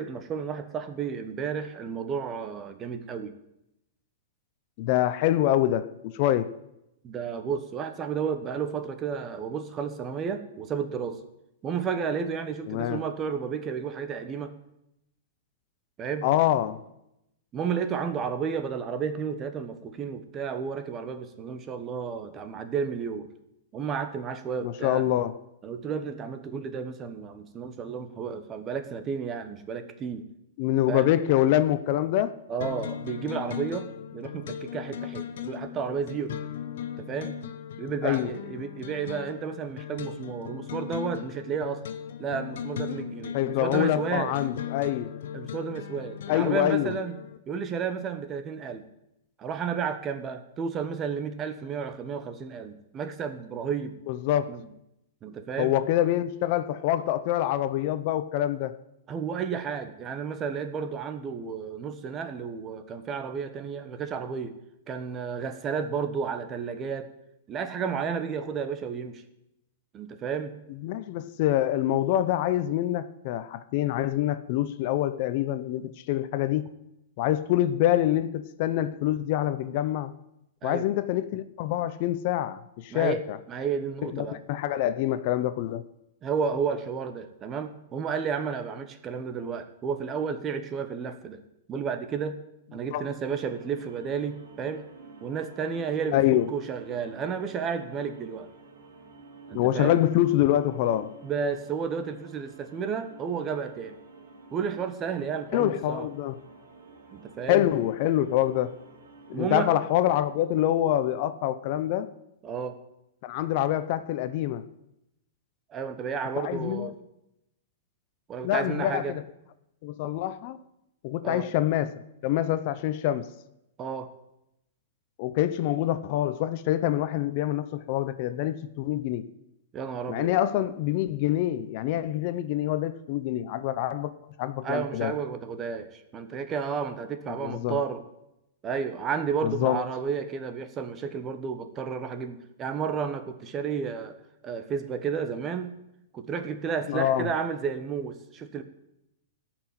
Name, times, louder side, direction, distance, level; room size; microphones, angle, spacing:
voice 1, 0.0-3.3 7.0-11.2 11.6-14.5 16.0-16.3 17.5-23.3 23.7-25.0 25.6-30.3 30.9-31.1 32.5-36.4 37.0-37.4 37.8-41.8 42.2-44.4 45.3-47.1 47.5-48.8 49.4-54.0 54.5-54.6 55.2-55.7 59.1-64.5 64.9-67.1 67.5-69.2 69.9-70.6 80.6-80.9 82.9-83.2 83.5-84.4 86.2-91.4 91.7-92.4 92.7-94.8 95.2-98.5 99.5-100.0 101.2-104.0 104.5-106.1 107.1-107.7 109.3-109.7 112.4-112.8 115.7-116.9 118.3-119.1 121.2-121.5 123.8-124.1 129.7-130.3 134.6-138.0 138.6-144.1 144.4-145.7 146.1-148.6, right 6 dB, 25° right, 1.2 m, -32 dB
voice 2, 4.8-6.6 12.7-13.0 16.2-16.8 24.6-25.4 30.6-32.4 38.0-38.3 43.3-45.2 46.3-47.0 54.1-54.6 55.6-58.8 70.8-76.7 77.2-80.1 80.6-83.4 84.1-85.8 92.9-93.1 96.1-96.5 99.5-101.2 105.5-106.4 107.5-108.8 109.3-112.1 113.2-114.7 116.4-116.9 118.4-119.2 119.8-120.6 121.0-123.3 125.2-129.3 130.1-134.1 134.4-135.1 137.3-137.8 139.4-139.8 146.8-147.3, left 13 dB, 50° left, 0.7 m, -26 dB
sound 1, 32.6-47.4, left 9 dB, 70° left, 1.0 m, -38 dB
sound 2, 93.2-109.4, right 4 dB, 90° right, 3.3 m, -50 dB
13.5 x 6.0 x 8.8 m
hypercardioid pair, 135°, 0 cm